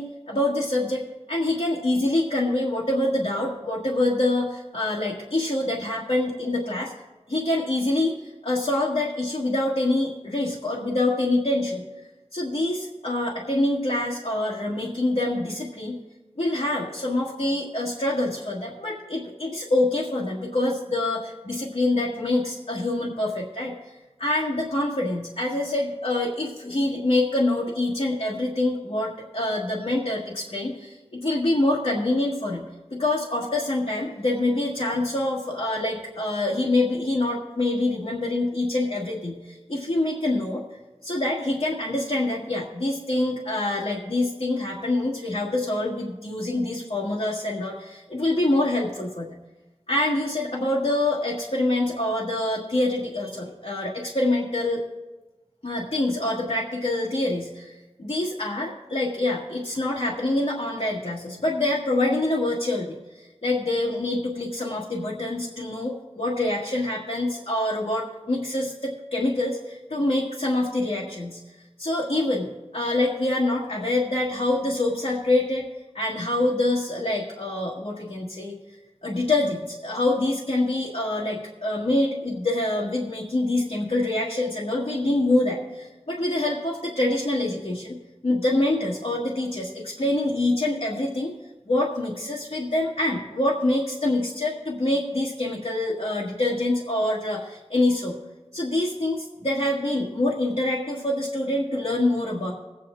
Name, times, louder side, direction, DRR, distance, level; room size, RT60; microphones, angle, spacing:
voice 1, 0.0-6.9 7.3-11.8 12.3-16.0 16.4-40.6 41.0-49.4 49.9-54.8 55.6-71.4 71.8-75.7 75.9-78.5 79.0-88.0 88.2-91.3 91.7-98.1 98.5-102.5, left 2 dB, 70° left, -5 dB, 1.6 m, -25 dB
23.0 x 8.6 x 2.5 m, 1.1 s
wide cardioid pair, 50°, 11 cm